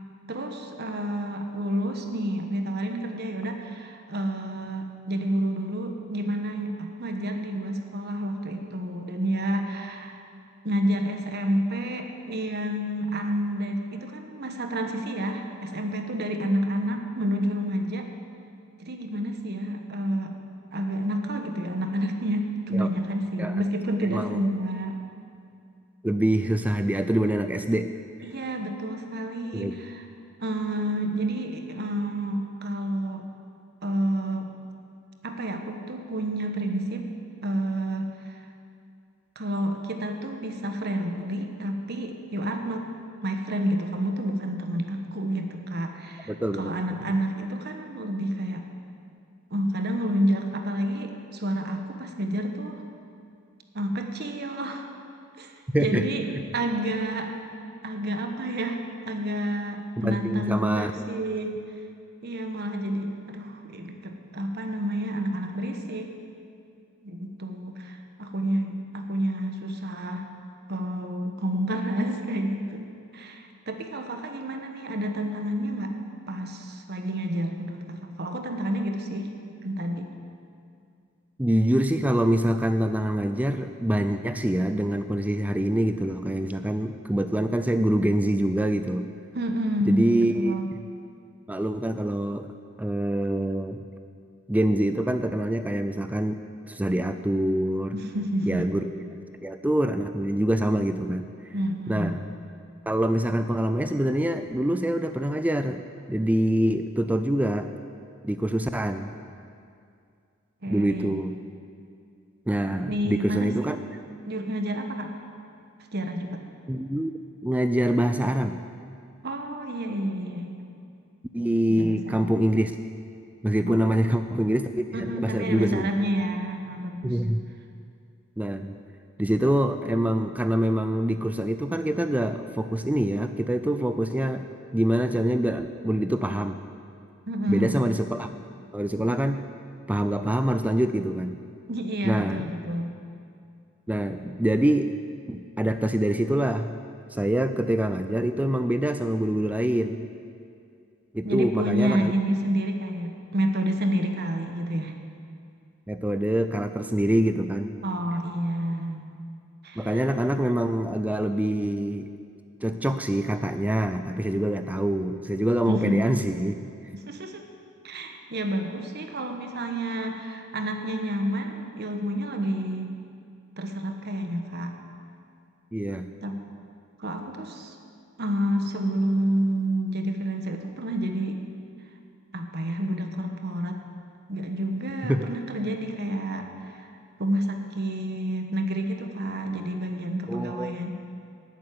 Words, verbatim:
Terus, eee, lulus nih ditawarin kerja, ya udah, eee, jadi guru dulu gimana ya, aku ngajar di dua sekolah waktu itu dan ya ngajar S M P yang an dan itu kan masa transisi ya, S M P tuh dari anak-anak menuju remaja, jadi gimana sih ya, eee, agak nakal gitu ya anak-anaknya, Ya kebanyakan sih, ya meskipun tidak emang semua. lebih susah diatur dibanding anak S D. Iya, betul sekali. Iya. Eee, jadi, eee, kalau, eee, apa ya, aku tuh punya prinsip, eee, kalau kita tuh bisa friendly, tapi you are not my friend gitu, kamu tuh bukan temen aku gitu, Kak. Betul Kalau betul betul. anak-anak itu kan lebih kayak, eee, kadang ngelunjak, apalagi suara aku pas ngajar tuh, eee, kecil. Jadi agak agak apa ya, agak Sebanding penantang sama juga sih. Iya, malah jadi, aduh ini ket apa namanya, anak-anak berisik, gitu. Akunya akunya susah, eee, ngomong keras kayak gitu. Tapi kalau Kakak gimana nih, ada tantangannya nggak pas lagi ngajar menurut Kakak? Kalau aku tantangannya gitu sih, yang tadi. jujur sih kalau misalkan tantangan ngajar banyak sih ya dengan kondisi hari ini gitu loh. Kayak misalkan kebetulan kan saya guru Gen Z juga gitu. Jadi Mhm, betul. maklum kan kalau eh, Gen Z itu kan terkenalnya kayak misalkan susah diatur, ya gurunya susah diatur, anak-anaknya juga sama gitu kan. Nah, Mhm. kalau misalkan pengalamannya sebenarnya dulu saya udah pernah ngajar jadi tutor juga di kursusan dulu itu. Oke. Nah, Di di mana kursusan itu sih? kan Juru ngajar apa, Kak? Sejarah juga? dulu ngajar bahasa Arab Oh, iya iya iya iya, di ada bahasa kampung Arabnya. Inggris. Meskipun namanya kampung Inggris tapi dia Mhm, bahasa tapi Arab ada juga bahasa sebenarnya. Arabnya ya, ah, bagus. Nah, di situ emang karena memang di kursusan itu kan kita gak fokus ini ya, kita itu fokusnya gimana caranya biar murid itu paham. Beda sama di Mhm. sekolah. Kalau di sekolah kan paham gak paham harus lanjut gitu kan. Iya, Nah, betul betul. nah jadi adaptasi dari situlah saya ketika ngajar itu emang beda sama guru-guru lain. Itu Jadi makanya punya anak-anak ini sendiri kayak metode sendiri kali gitu ya? metode karakter sendiri gitu kan. Oh, iya. Makanya anak-anak memang agak lebih cocok sih katanya, tapi saya juga nggak tahu. Saya juga nggak mau pedean sih. Ya bagus sih kalau misalnya anaknya nyaman, ilmunya lagi terserap kayaknya, Kak. Iya, Tap kalau aku tuh s eee, sebelum jadi freelancer itu pernah jadi, apa ya, budak korporat, nggak juga, pernah kerja di kayak rumah sakit negeri gitu, Kak, jadi bagian Oh, kepegawaian.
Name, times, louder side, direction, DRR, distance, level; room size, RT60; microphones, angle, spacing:
voice 1, 0.3-10.3 10.6-18.1 18.8-20.4 20.7-25.0 28.2-30.1 30.4-33.3 33.8-34.5 35.2-37.1 37.4-38.4 39.3-42.9 43.2-48.7 49.5-52.8 53.7-54.8 55.4-56.2 56.5-57.4 57.8-61.6 62.2-66.1 67.0-70.3 70.7-75.9 76.3-79.3 79.6-80.1 89.3-90.7 97.9-98.8 101.5-102.2 110.6-111.1 112.8-113.5 114.3-115.1 115.9-116.4 119.2-120.7 121.7-122.2 123.7-124.2 124.9-127.2 137.3-137.8 141.7-142.9 151.2-154.9 157.8-159.1 159.6-160.0 165.7-166.0 166.9-167.4 167.8-172.9 173.6-174.8 176.2-176.4 177.0-177.8 178.2-181.4 182.3-183.8 184.3-186.9 187.2-190.9, right 1 dB, 50° right, 5 dB, 1.2 m, -29 dB
voice 2, 24.1-24.4 26.0-27.9 29.5-29.8 46.3-46.8 55.7-56.0 60.0-60.9 81.4-89.1 89.8-90.5 91.5-92.5 92.8-93.8 94.5-96.4 96.7-98.0 98.5-99.0 99.4-101.3 101.9-102.3 102.9-105.8 106.1-107.7 108.2-109.1 110.7-111.3 112.5-113.8 116.7-117.1 117.4-118.6 121.3-122.8 123.4-125.9 127.0-127.4 128.4-128.7 129.2-134.4 134.7-136.6 137.5-138.3 138.7-139.4 139.9-141.4 142.0-142.4 143.9-144.9 145.3-146.7 147.1-150.0 151.1-152.1 155.9-157.7 159.8-162.1 162.6-166.5 175.7-176.1 185.1-185.3 190.3-190.9, right 1 dB, 5° right, 9 dB, 0.4 m, -25 dB
11.5 x 8.1 x 9.5 m, 2.3 s
head